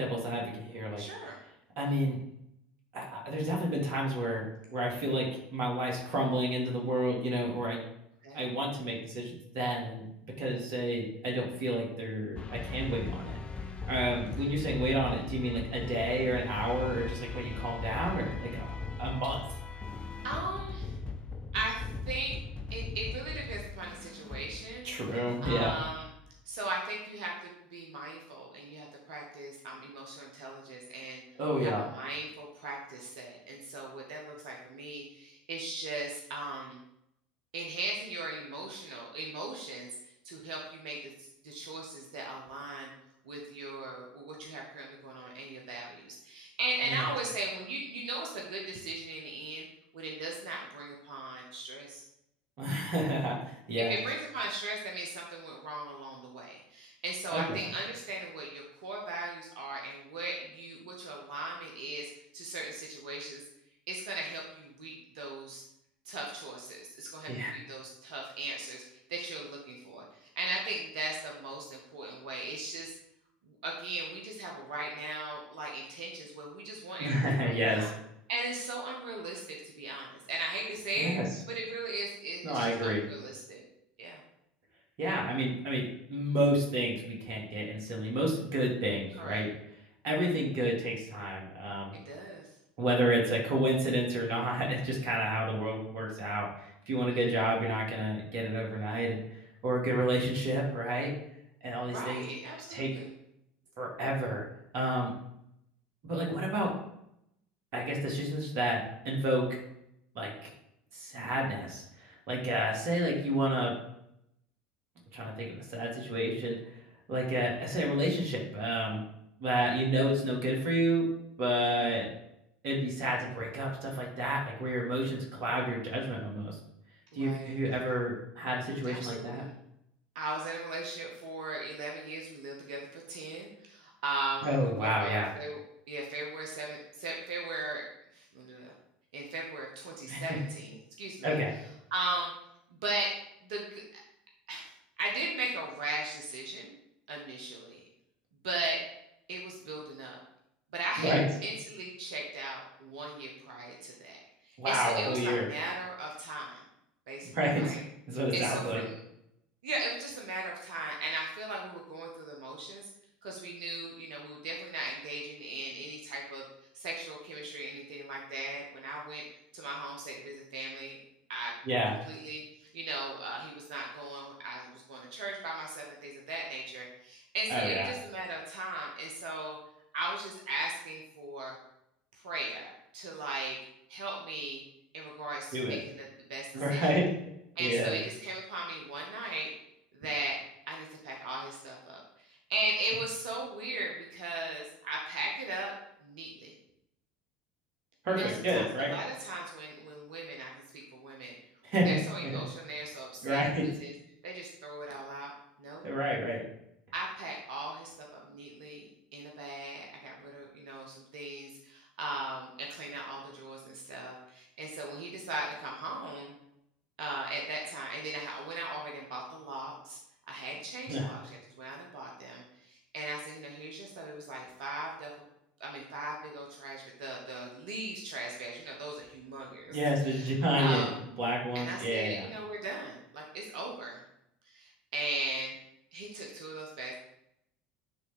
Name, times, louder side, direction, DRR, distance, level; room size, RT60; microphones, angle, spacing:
voice 1, 0.0-1.0 1.8-2.2 2.9-4.5 4.7-7.8 8.3-10.0 10.4-13.3 13.9-18.7 19.0-19.4 24.8-25.7 31.4-31.8 46.9-47.0 52.6-53.9 57.3-57.6 67.2-67.5 77.0-77.9 81.0-81.2 82.4-83.0 85.0-89.5 90.0-92.0 92.8-101.1 101.6-102.2 102.7-102.9 103.8-104.4 104.7-105.1 106.0-106.7 107.7-109.4 110.1-110.5 110.9-113.7 115.1-116.6 117.1-119.0 119.4-121.1 121.4-122.1 122.6-126.6 127.1-129.4 134.4-135.3 140.1-140.4 141.2-141.5 151.0-151.3 154.6-155.4 157.2-157.8 158.1-158.8 171.7-171.9 177.5-177.9 185.5-185.8 186.5-187.1 187.6-187.9 198.0-198.9 201.6-201.9 202.2-202.4 203.2-203.6 205.8-206.4 220.9-221.1 229.7-230.9 231.2-232.3, right 1 dB, 55° right, 0 dB, 2.2 m, -31 dB
voice 2, 1.0-1.4 8.2-8.4 20.2-20.9 21.5-22.3 22.7-24.9 25.4-26.1 26.5-31.2 31.6-36.8 37.5-39.9 40.2-42.9 43.2-49.7 49.9-52.0 53.9-63.4 63.9-65.6 66.1-72.9 73.5-77.9 78.3-81.2 81.5-83.6 84.0-84.2 89.2-89.4 91.9-92.5 101.8-103.1 121.8-121.9 127.1-127.5 128.9-129.5 130.1-135.6 135.9-137.8 138.1-138.7 139.1-141.4 141.9-142.3 142.8-143.1 143.4-143.8 144.5-144.7 145.0-146.7 147.1-147.8 148.4-148.8 149.3-150.2 150.7-151.1 151.4-154.2 154.4-156.6 157.1-157.8 158.3-159.0 159.6-162.9 163.2-166.4 166.7-169.2 169.5-171.0 171.3-171.5 172.0-179.6 179.9-181.6 182.1-183.6 183.9-184.6 184.9-186.9 187.6-189.5 189.9-190.4 190.7-195.7 196.0-196.5 198.1-201.3 201.8-203.9 204.2-205.3 205.6-205.9 206.9-216.3 217.0-220.0 220.3-225.1 225.6-229.8 230.0-230.3 230.6-230.9 231.5-234.0 234.5-235.5 235.9-236.9, right 2 dB, 70° right, 1 dB, 1.0 m, -38 dB
sound 1, 12.3-26.4, left 4 dB, 20° left, 0.6 m, -39 dB
10.5 x 3.5 x 3.5 m, 0.77 s
figure-of-eight pair, 70°, 5 cm